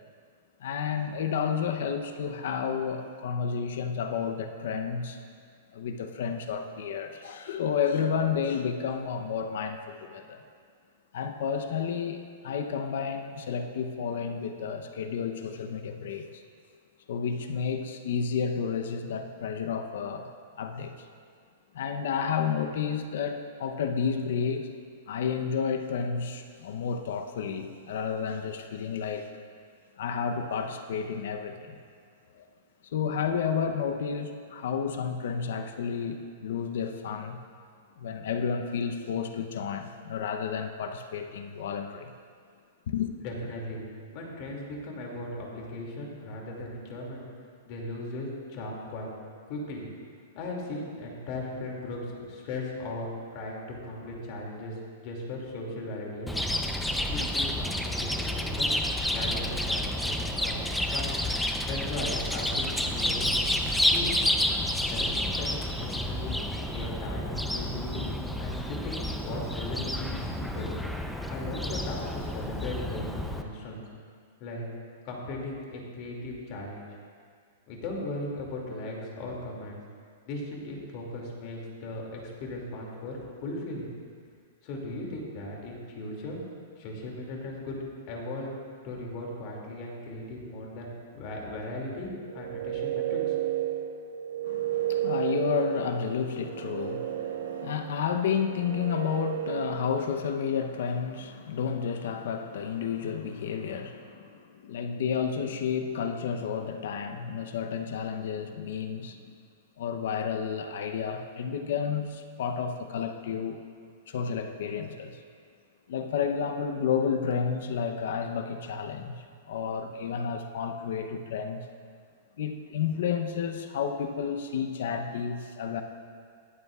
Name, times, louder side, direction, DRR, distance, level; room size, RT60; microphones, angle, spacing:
voice 1, 0.6-5.2 5.7-10.4 11.1-16.4 17.1-20.3 20.6-21.1 21.7-24.7 25.1-29.3 30.0-31.8 32.3-32.4 32.9-37.4 38.0-42.1 42.9-43.1 94.4-109.3 109.8-113.6 114.1-115.2 115.9-121.6 122.4-125.8, left 6 dB, 70° left, 6 dB, 0.7 m, -31 dB
voice 2, 43.2-43.8 44.1-47.2 47.7-49.1 49.5-49.9 50.3-56.5 57.1-58.7 59.1-60.7 60.9-61.1 61.6-63.5 63.9-64.1 64.8-66.4 66.7-68.1 68.4-70.7 71.3-73.8 74.4-74.7 75.0-76.9 77.7-79.8 80.2-83.9 84.6-86.4 86.8-87.8 88.1-88.6 88.8-93.3, left 1 dB, 45° left, -1 dB, 2.4 m, -37 dB
Chirp tweet, 56.3-73.4, left 1 dB, 5° left, 0.6 m, -30 dB
sound 1, 92.2-100.1, right 12 dB, 70° right, 0.4 m, -32 dB
20.5 x 8.1 x 2.4 m, 2.1 s
hypercardioid pair, 130°, 0 cm